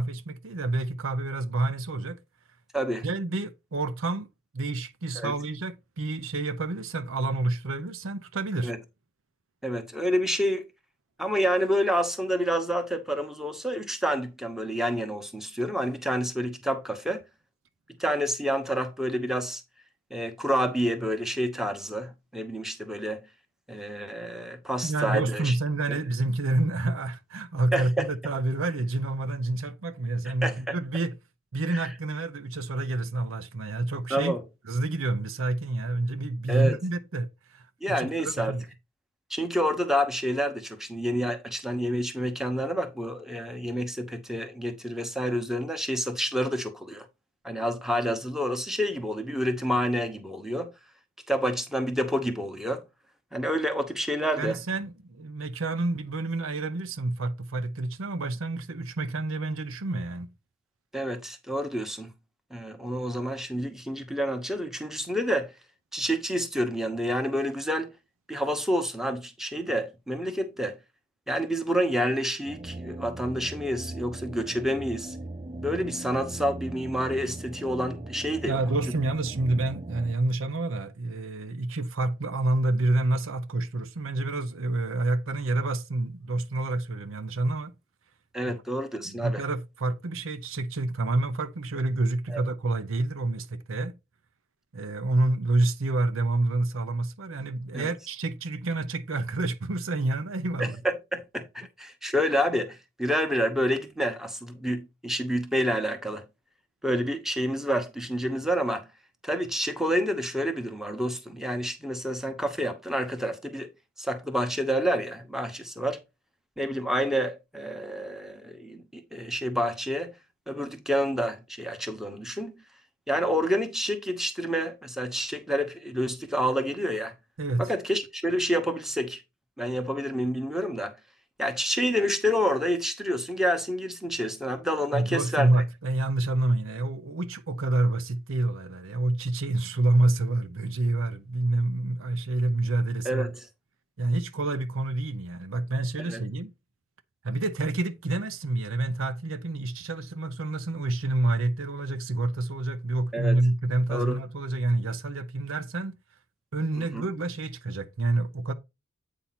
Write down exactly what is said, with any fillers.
kahve içmek değil de belki kahve biraz bahanesi olacak. Tabii. Gel bir ortam değişikliği Evet. sağlayacak bir şey yapabilirsen, alan oluşturabilirsen tutabilir. Evet. Evet. Öyle bir şey. Ama yani böyle aslında biraz daha tabii paramız olsa üç tane dükkan böyle yan yana olsun istiyorum. Hani bir tanesi böyle kitap kafe. Bir tanesi yan taraf böyle biraz e, kurabiye böyle şey tarzı. Ne bileyim işte böyle e, Yani pastaydı dostum işte. sen de hani bizimkilerin halk arasında tabir var ya, cin olmadan cin çarpmak mı ya? Sen dur bir birin hakkını ver de üçe sonra gelirsin Allah aşkına ya. Çok şey Tamam. hızlı gidiyorum, bir sakin ya. Önce bir birini Evet. hallet. üçe Yani sonra neyse düşün. artık. Çünkü orada daha bir şeyler de çok. Şimdi yeni açılan yeme içme mekanlarına bak, bu e, Yemek Sepeti, Getir vesaire üzerinden şey satışları da çok oluyor. Hani haz, halihazırda orası şey gibi oluyor. Bir üretimhane gibi oluyor. Kitap açısından bir depo gibi oluyor. Hani öyle o tip şeyler Yani de. sen mekanın bir bölümünü ayırabilirsin farklı faaliyetler için ama başlangıçta üç mekan diye bence düşünme yani. Evet, doğru diyorsun. Ee, onu o zaman şimdilik ikinci plan atacağız. Üçüncüsünde de çiçekçi istiyorum yanında. Yani böyle güzel bir havası olsun abi. Şeyde, memlekette. Yani biz buranın yerleşik vatandaşı mıyız yoksa göçebe miyiz? Böyle bir sanatsal, bir mimari estetiği olan şey de Ya yok. dostum yalnız şimdi ben, yani yanlış anlama da, e, iki farklı alanda birden nasıl at koşturursun? Bence biraz e, ayakların yere bastın dostun olarak söylüyorum, yanlış anlama. E, Evet, doğru diyorsun Bir abi. taraf farklı bir şey, çiçekçilik tamamen farklı bir şey. Öyle gözüktüğü kadar kolay değildir o meslekte. E, onun lojistiği var, devamlılığını sağlaması var. Yani eğer Evet. çiçekçi dükkanı açacak bir arkadaş bulursan yanına, eyvallah. Şöyle abi, birer birer böyle gitme. Asıl bir işi büyütmeyle alakalı. Böyle bir şeyimiz var, düşüncemiz var ama tabii çiçek olayında da şöyle bir durum var dostum. Yani şimdi mesela sen kafe yaptın, arka tarafta bir saklı bahçe derler ya, bahçesi var. Ne bileyim aynı e, e, şey bahçeye öbür dükkanın da şey açıldığını düşün. Yani organik çiçek yetiştirme, mesela çiçekler hep lojistik ağla geliyor ya. Evet. Fakat keşke şöyle bir şey yapabilsek. Ben yapabilir miyim bilmiyorum da. Ya çiçeği de müşteri orada yetiştiriyorsun. Gelsin girsin içerisine abi, dalından kes Dostum ver bak, direkt. ben yanlış anlamayın ya. O, o hiç o kadar basit değil olaylar ya. O çiçeğin sulaması var, böceği var, bilmem şeyle mücadelesi var. Evet. Yani hiç kolay bir konu değil yani. Bak ben şöyle Evet. söyleyeyim. Ha bir de terk edip gidemezsin bir yere. Ben tatil yapayım diye işçi çalıştırmak zorundasın. O işçinin maliyetleri olacak, sigortası olacak, bir ok Evet. kıdem Doğru. tazminatı olacak. Yani yasal yapayım dersen Hı önüne hı. gırla şey çıkacak. Yani o kadar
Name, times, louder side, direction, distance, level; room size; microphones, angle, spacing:
voice 1, 0.0-2.2 3.0-4.3 4.5-8.7 24.8-31.1 31.5-34.3 34.7-38.6 54.4-60.3 78.5-87.7 88.5-88.6 89.0-94.0 94.7-100.8 127.4-127.6 134.9-143.3 144.0-146.5 147.2-155.9 156.5-158.5, right 2 dB, 70° right, 0.7 m, -28 dB
voice 2, 2.7-3.0 5.2-5.3 8.6-8.8 9.6-10.6 11.2-17.2 18.0-19.6 20.1-23.2 23.7-25.6 25.9-26.0 27.7-28.1 30.4-30.7 31.7-31.9 34.1-34.4 36.5-36.8 37.8-38.5 39.3-47.1 47.4-50.7 51.3-52.8 53.3-54.6 60.9-62.1 62.5-65.5 65.9-67.9 68.3-70.8 71.3-75.2 75.6-78.6 88.3-89.4 92.3-92.4 97.7-97.9 100.6-106.2 106.8-108.9 109.2-113.7 114.0-116.0 116.6-120.1 120.5-122.6 123.1-127.1 127.6-129.2 129.6-130.9 131.4-135.5 143.0-143.4 146.1-146.2 153.1-153.4 153.9-154.2 156.8-157.0, equal, ahead, 0.9 m, -28 dB
sound 1, 72.5-80.1, right 2 dB, 25° right, 0.4 m, -39 dB
8.2 x 2.8 x 5.7 m
head